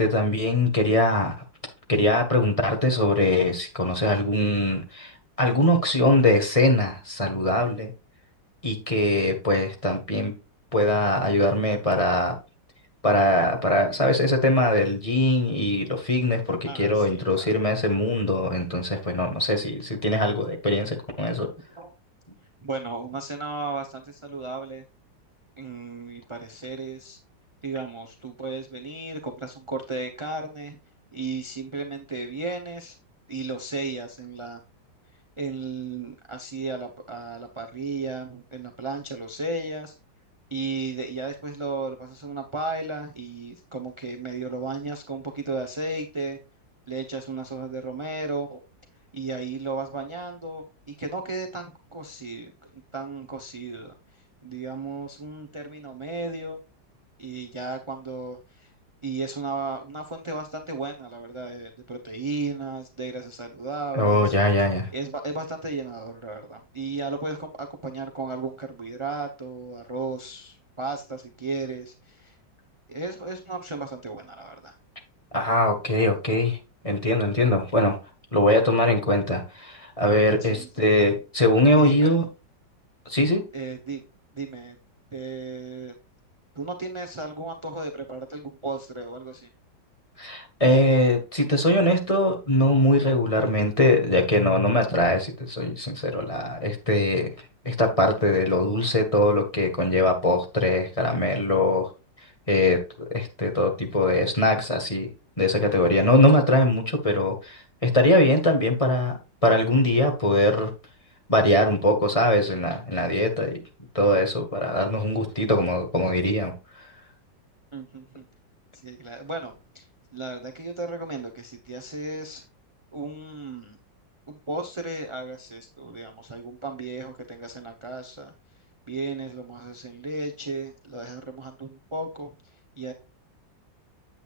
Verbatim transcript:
También quería, quería preguntarte sobre si conoces algún, alguna opción de cena saludable y que pues también pueda ayudarme para, para, para, ¿sabes? Ese tema del gym y los fitness, porque Ah, quiero sí, claro. introducirme a ese mundo, entonces pues no, no sé si, si tienes algo de experiencia con eso. Bueno, una cena bastante saludable, en mi parecer es, digamos, tú puedes venir, compras un corte de carne y simplemente vienes y lo sellas en la, en, así a la, a la parrilla, en la plancha, lo sellas y de- ya después lo, lo pasas en una paila y como que medio lo bañas con un poquito de aceite, le echas unas hojas de romero y ahí lo vas bañando y que no quede tan cocido, tan cocido, digamos un término medio y ya cuando y es una, una fuente bastante buena, la verdad, de, de proteínas, de grasas Oh, saludables. ya, ya, ya. Es, ba- es bastante llenador, la verdad. Y ya lo puedes co- acompañar con algún carbohidrato, arroz, pasta si quieres. Es, es una opción bastante buena, la verdad. Ah, ok, ok. Entiendo, entiendo. Bueno, lo voy a tomar en cuenta. A ver, Sí. este, según he Y, pero, oído, sí, sí. eh, di- dime, eh, ¿tú no tienes algún antojo de prepararte algún postre o algo así? Eh, si te soy honesto, no muy regularmente, ya que no, no me atrae, si te soy sincero, la, este, esta parte de lo dulce, todo lo que conlleva postres, caramelos, eh, este, todo tipo de snacks así, de esa categoría. No, no me atrae mucho, pero estaría bien también para, para algún día poder variar un poco, ¿sabes? En la, en la dieta y todo eso, para darnos un gustito, como, como diríamos. Ujú. Sí, claro. Bueno, la verdad que yo te recomiendo que si te haces un, un postre, hagas esto, digamos, algún pan viejo que tengas en la casa, vienes, lo mojas en leche, lo dejas remojando un poco y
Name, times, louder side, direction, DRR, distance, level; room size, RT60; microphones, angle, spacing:
voice 1, 0.0-1.3 1.9-5.1 5.4-7.9 8.6-10.3 10.7-12.3 13.0-21.5 63.9-64.9 75.3-76.6 76.8-77.9 78.3-82.2 83.0-83.4 90.2-97.3 97.6-101.9 102.5-102.8 103.1-105.1 105.4-110.7 111.3-113.6 113.9-116.5, left 1 dB, 20° left, 3 dB, 1.5 m, -22 dB
voice 2, 16.7-17.5 21.8-21.9 22.6-24.8 25.6-27.2 27.6-30.8 31.1-33.0 33.3-34.6 35.4-39.9 40.5-46.4 46.9-48.6 49.1-53.9 54.4-56.6 57.2-58.7 59.0-64.4 64.9-72.4 72.9-74.7 80.4-80.9 81.7-82.1 83.5-84.0 84.3-84.8 85.1-85.9 86.5-89.5 117.7-118.2 118.8-119.9 120.1-122.4 122.9-123.8 124.3-128.3 128.9-132.3 132.8-132.9, right 3 dB, 30° right, 5 dB, 0.6 m, -34 dB
8.9 x 8.0 x 2.5 m, 0.29 s
omnidirectional pair, 2.0 m